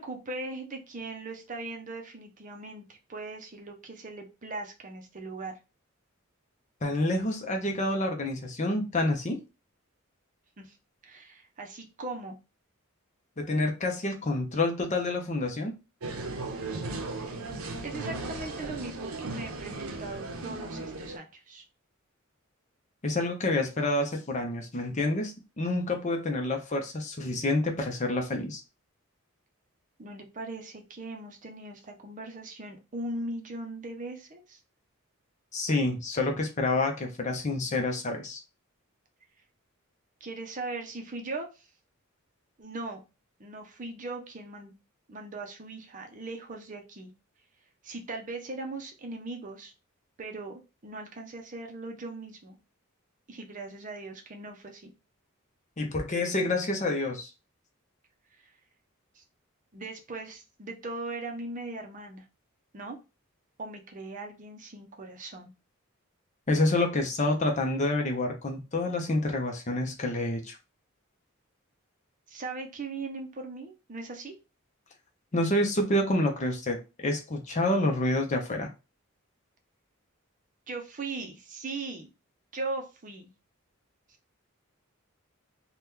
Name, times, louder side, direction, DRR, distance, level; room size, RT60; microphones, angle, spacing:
voice 1, 0.0-5.6 10.6-10.8 11.0-12.4 17.1-17.5 17.8-21.7 30.0-34.6 40.2-41.7 42.6-43.0 43.4-44.7 45.1-47.1 47.8-49.7 50.2-52.6 53.3-54.9 58.4-58.5 59.1-59.2 59.7-62.2 62.7-63.0 63.6-65.5 72.3-74.3 80.7-82.1 82.5-83.3, right 2 dB, 35° right, 3 dB, 0.6 m, -39 dB
voice 2, 6.8-9.4 13.4-15.8 23.0-28.6 35.5-38.4 55.8-57.3 66.5-70.6 75.3-78.7, left 2 dB, 35° left, 3 dB, 0.6 m, -28 dB
sound 1, 16.0-21.2, right 2 dB, 80° right, 0.7 m, -36 dB
2.9 x 2.3 x 3.5 m, 0.29 s
head